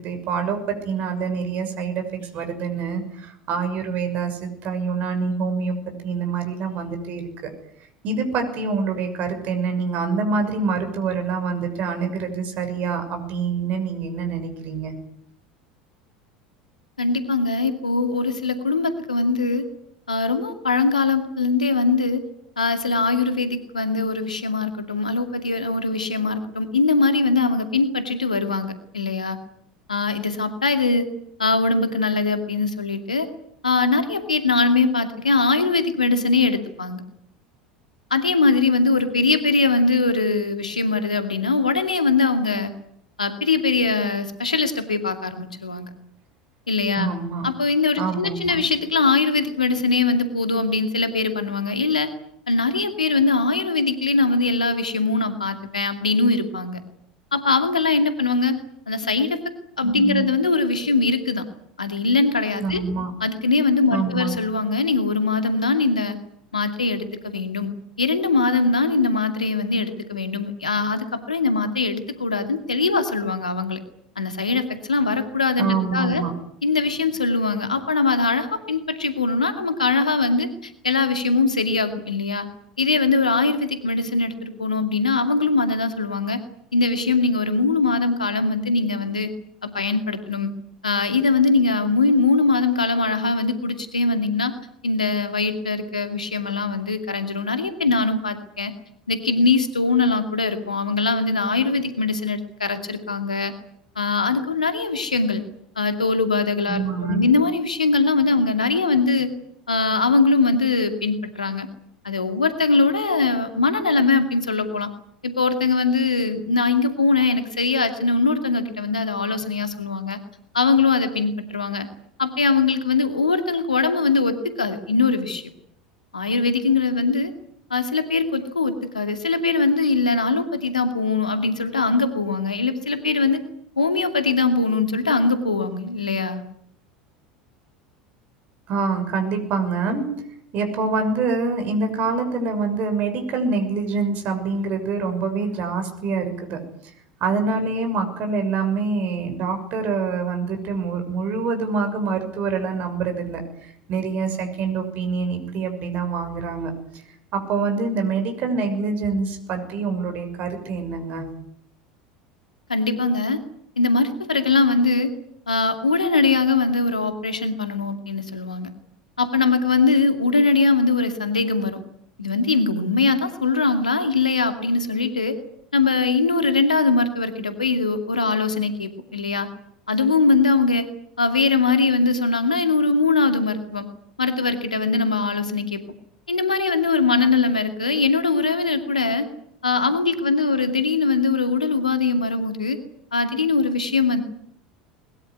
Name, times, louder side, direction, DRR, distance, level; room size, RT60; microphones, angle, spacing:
voice 1, 0.0-2.0 2.3-5.8 6.0-7.5 8.0-14.9 47.0-47.5 48.0-48.6 59.8-60.3 62.6-63.1 63.9-64.4 75.6-76.3 106.7-107.3 138.7-140.0 140.5-146.6 147.2-157.0 157.3-161.2, right 4 dB, 45° right, 7 dB, 6.4 m, -25 dB
voice 2, 17.0-19.7 20.1-22.2 22.6-29.4 29.9-31.1 31.4-33.3 33.6-37.0 38.1-42.7 43.2-45.9 46.7-47.1 47.4-52.1 52.5-56.8 57.3-58.6 58.9-59.4 59.8-61.4 61.8-62.8 63.2-66.2 66.5-67.7 68.0-73.8 74.2-76.2 76.6-82.5 82.8-86.4 86.7-89.3 89.7-90.5 90.8-94.5 94.8-98.7 99.1-103.5 104.0-105.4 105.8-109.3 109.7-111.7 112.0-114.9 115.2-120.2 120.5-121.9 122.2-125.5 126.1-127.3 127.7-133.4 133.8-136.4 162.7-163.4 163.8-165.1 165.5-168.7 169.2-171.8 172.2-175.4 175.7-179.5 179.9-180.9 181.2-183.9 184.2-185.8 186.3-189.3 189.6-192.8 193.1-194.2, left 4 dB, 80° left, 8 dB, 2.3 m, -21 dB
21.5 x 21.5 x 9.6 m, 0.69 s
figure-of-eight pair, 75°, 4 cm